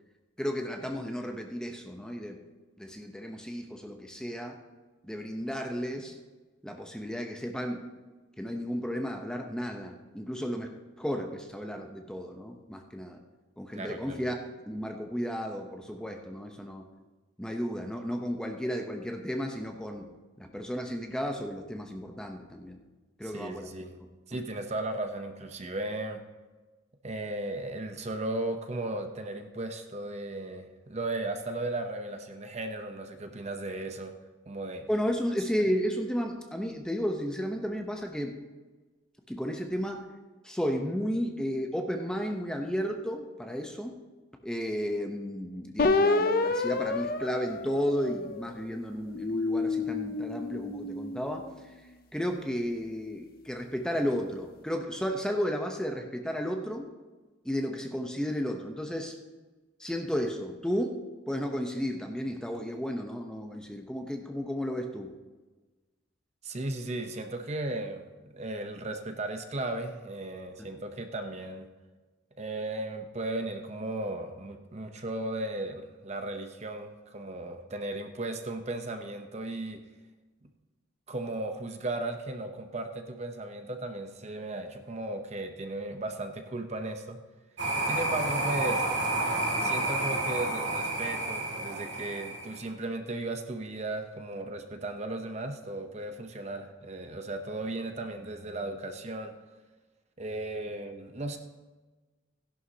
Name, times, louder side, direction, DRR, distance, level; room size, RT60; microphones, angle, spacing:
voice 1, 0.4-2.4 2.8-4.6 5.0-6.2 6.6-7.8 8.4-10.7 11.0-13.2 13.6-14.4 14.7-16.9 17.4-20.1 20.4-22.8 23.2-23.7 24.3-24.4 34.9-38.4 39.3-40.0 40.4-44.0 44.4-51.4 52.1-56.9 57.4-59.1 59.8-61.0 61.3-65.1, equal, 5° left, 3 dB, 0.7 m, -33 dB
voice 2, 13.7-14.2 23.2-23.9 24.3-26.2 27.0-34.1 34.5-34.9 66.4-68.1 68.3-71.7 72.4-79.8 81.1-87.2 87.9-88.8 89.5-99.3 100.2-101.4, right 2 dB, 35° right, 6 dB, 0.7 m, -36 dB
sound 1, 45.8-48.5 49.1-51.6, left 3 dB, 45° left, 0.5 m, -29 dB
sound 2, 87.6-92.7, right 2 dB, 60° right, 2.3 m, -30 dB
16.0 x 11.0 x 2.8 m, 1.3 s
head